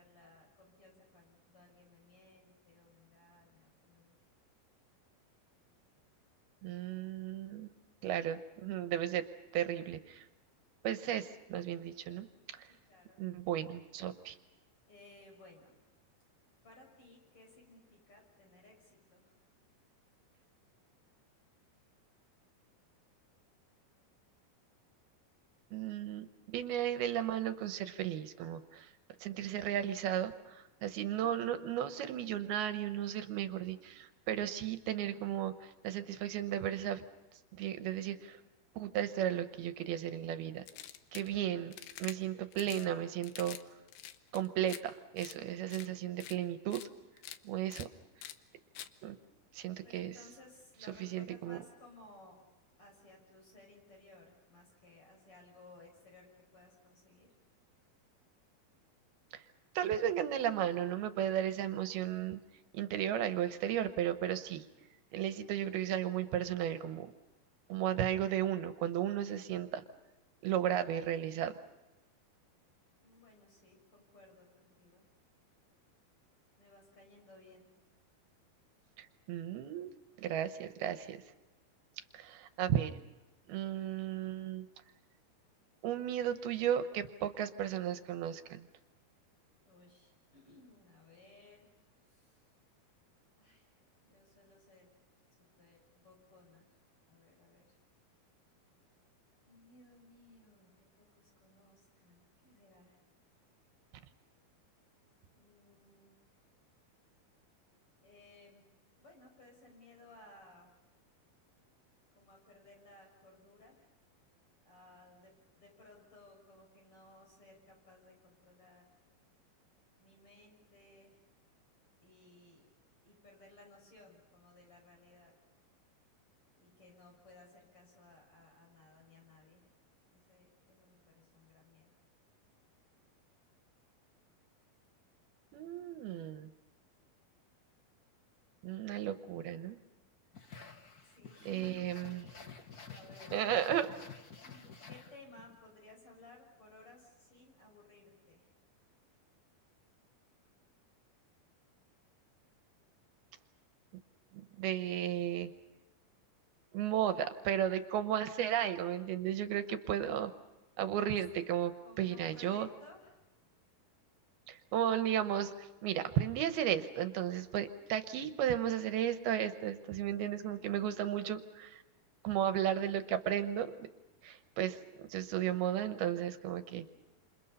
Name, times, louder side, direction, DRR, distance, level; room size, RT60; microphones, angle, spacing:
voice 1, 0.0-4.2 12.7-13.2 14.9-15.8 16.6-19.4 49.8-52.4 52.8-57.3 73.0-75.0 76.6-77.7 80.4-80.8 89.6-91.7 92.1-92.5 93.4-93.7 94.0-94.9 95.6-96.8 97.1-97.8 99.5-103.0 105.3-106.2 108.0-108.6 109.0-110.7 112.2-113.9 114.6-118.9 120.0-121.2 122.0-122.8 123.0-125.3 126.6-129.6 130.1-132.0 141.0-142.1 142.9-144.1 144.4-148.5 160.9-161.2 161.8-163.2, left 2 dB, 35° left, 1 dB, 7.2 m, -59 dB
voice 2, 6.6-7.7 8.0-9.3 9.5-10.2 10.8-12.6 13.2-14.4 25.7-28.9 29.2-37.0 37.6-38.4 38.8-40.7 41.1-41.7 42.0-43.6 44.3-46.9 47.4-47.9 49.0-49.2 49.5-50.1 51.1-51.6 59.3-59.4 59.8-62.4 62.7-64.6 65.1-67.1 67.7-69.8 70.4-71.5 79.0-79.9 80.2-81.2 82.1-83.0 83.5-84.7 85.8-88.7 135.5-136.5 138.6-139.8 141.5-142.2 143.3-143.9 154.3-155.5 156.7-160.3 160.8-162.7 164.5-171.8 172.2-173.9 174.2-174.8 175.1-176.9, right 10 dB, 80° right, 10 dB, 2.9 m, -34 dB
sound 1, 40.7-41.3 41.7-42.2 42.5-42.9 43.2-43.6 43.9-44.8 45.2-45.4 45.7-45.9 46.2-46.4 46.7-46.9 47.2-47.4 47.7-47.9 48.2-48.4 48.8-48.9, left 12 dB, 80° left, 2.9 m, -47 dB
sound 2, 140.3-145.6, left 5 dB, 60° left, 0.9 m, -51 dB
28.5 x 28.0 x 5.5 m, 1.0 s
omnidirectional pair, 4.4 m